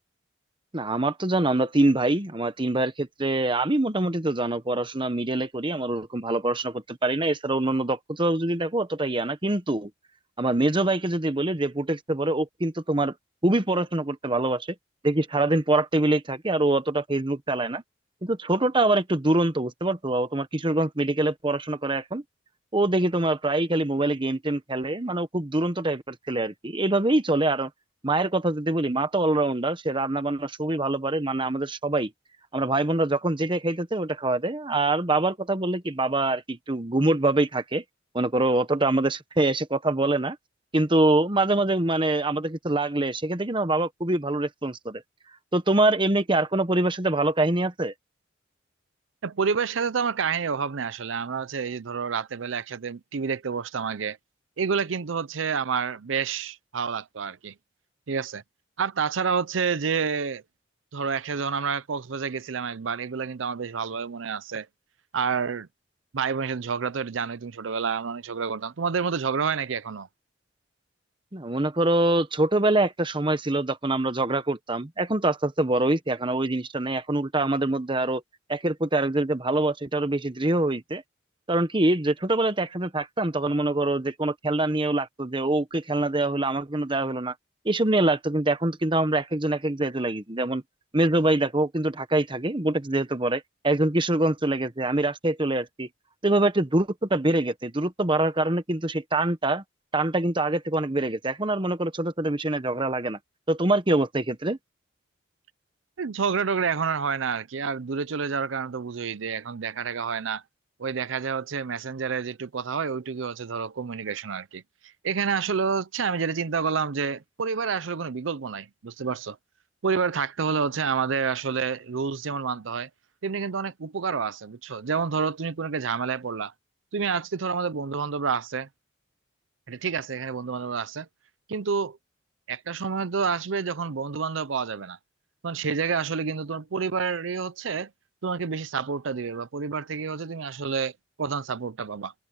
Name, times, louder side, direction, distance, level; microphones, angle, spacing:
voice 1, 0.7-9.9 10.4-13.1 13.4-14.7 15.0-17.8 18.2-22.2 22.7-27.7 28.0-32.1 32.5-37.8 38.1-40.4 40.7-45.0 45.5-47.9 71.3-78.2 78.5-81.0 81.5-87.3 87.6-90.6 90.9-95.9 96.2-99.6 99.9-103.2 103.5-104.6, right 2 dB, 25° right, 1.2 m, -24 dB
voice 2, 49.2-54.2 54.6-57.5 58.1-58.4 58.8-60.4 60.9-64.7 65.1-65.7 66.1-70.1 106.0-110.4 110.8-114.6 115.0-119.4 119.8-122.9 123.2-126.5 126.9-128.7 129.7-131.1 131.5-132.0 132.5-135.0 135.4-137.9 138.2-140.9 141.2-142.1, right 6 dB, 80° right, 0.6 m, -28 dB
head